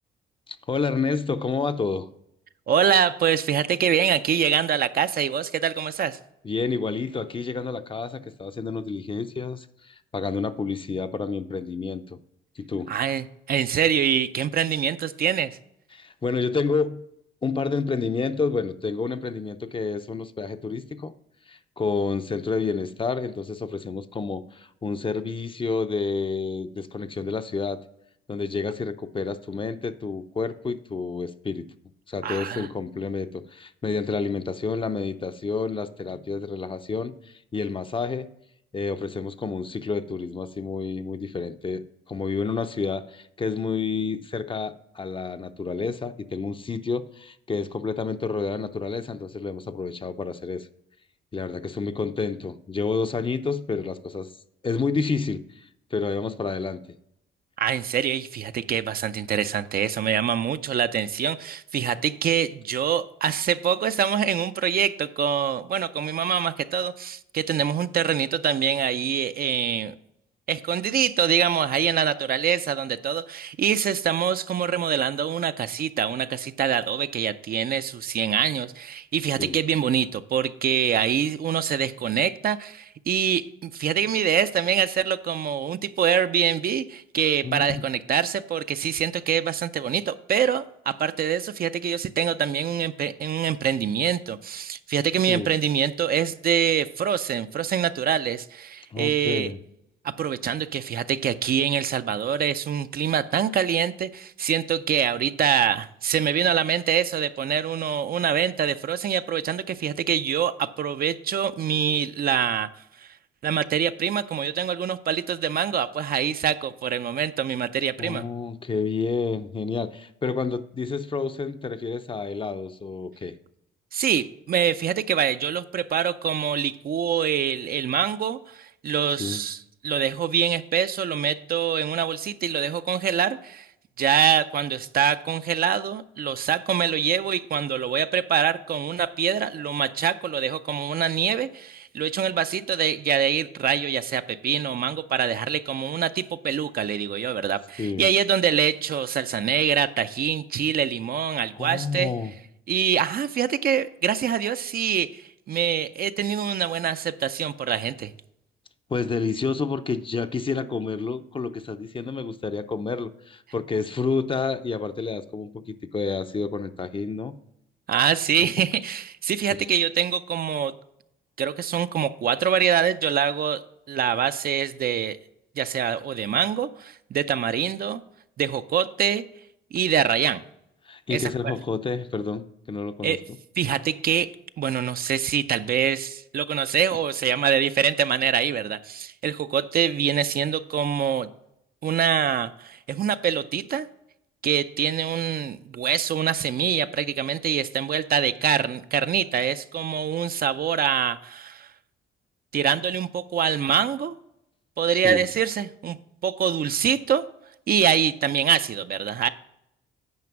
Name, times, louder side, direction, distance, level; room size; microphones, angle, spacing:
voice 1, 0.5-2.1 6.4-12.2 12.6-12.9 15.9-17.0 17.4-21.1 21.5-27.8 28.3-31.7 32.1-38.3 38.7-50.7 51.3-54.3 54.6-56.8 79.4-79.6 87.4-87.8 95.3-95.5 98.9-99.6 118.0-123.4 129.2-129.4 147.8-148.1 151.5-152.3 158.9-167.4 168.4-168.5 169.4-169.6 180.8-183.2 204.9-205.2, left 4 dB, 25° left, 0.5 m, -29 dB
voice 2, 2.7-6.2 12.9-15.5 32.2-32.7 57.6-69.9 70.5-99.5 100.0-112.7 113.4-118.2 123.9-129.6 129.8-133.7 134.0-152.1 152.7-158.1 167.9-170.7 171.4-173.6 173.9-175.2 175.6-178.0 178.4-179.2 179.7-180.4 181.1-181.3 183.0-183.2 183.6-184.3 184.6-191.3 191.8-193.9 194.4-201.7 202.5-204.2 204.8-206.0 206.2-207.2 207.7-209.3, right 8 dB, 50° right, 0.4 m, -24 dB
9.4 x 5.1 x 5.9 m
cardioid pair, 90°, 20 cm